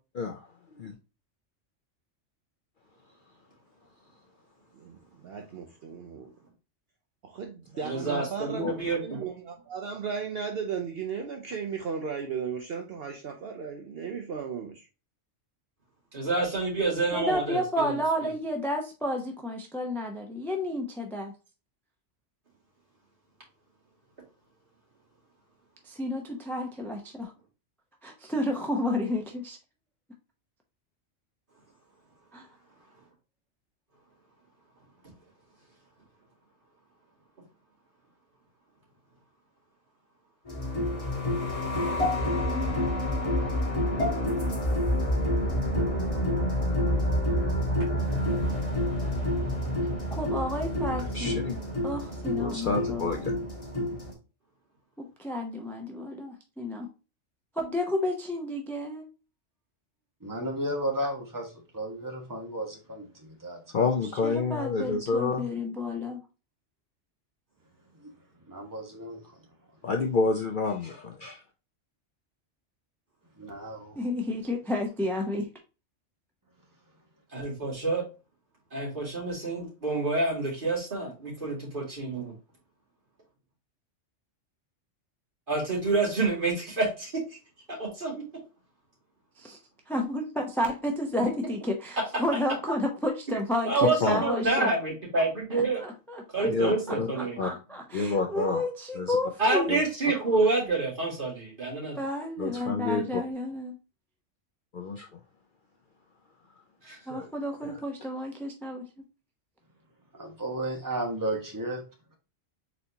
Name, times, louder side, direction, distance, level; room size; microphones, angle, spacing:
voice 1, 4.7-6.3 7.2-14.9, right 6 dB, 60° right, 0.8 m, -36 dB
voice 2, 7.8-9.0 16.1-18.0 77.3-78.0 78.7-82.3 85.5-87.4 87.7-88.1 93.7-95.8 96.3-97.4 99.4-102.0 106.8-107.0, right 3 dB, 45° right, 2.4 m, -28 dB
voice 3, 17.1-21.3 25.8-27.3 28.0-29.6 32.3-32.5 50.1-51.4 51.8-53.2 55.0-56.9 57.6-59.0 64.2-66.2 74.0-75.5 89.4-89.6 89.9-94.7 95.5-99.7 102.0-103.7 107.1-108.8, left 1 dB, ahead, 0.6 m, -31 dB
sound 1, 40.5-54.1, left 1 dB, 30° left, 1.6 m, -28 dB
voice 4, 51.1-51.6 52.4-53.3 63.7-65.5 69.8-71.4 93.8-94.2 96.5-97.1 97.4-97.5 97.9-98.6 98.9-99.2 99.7-99.8 102.4-103.2 104.7-105.2 107.1-107.3 107.6-107.8, left 4 dB, 55° left, 0.6 m, -29 dB
voice 5, 60.2-63.6 68.0-68.1 68.5-69.2 73.4-74.0 110.2-111.8, right 1 dB, 15° right, 1.1 m, -33 dB
4.2 x 4.1 x 2.7 m
omnidirectional pair, 1.3 m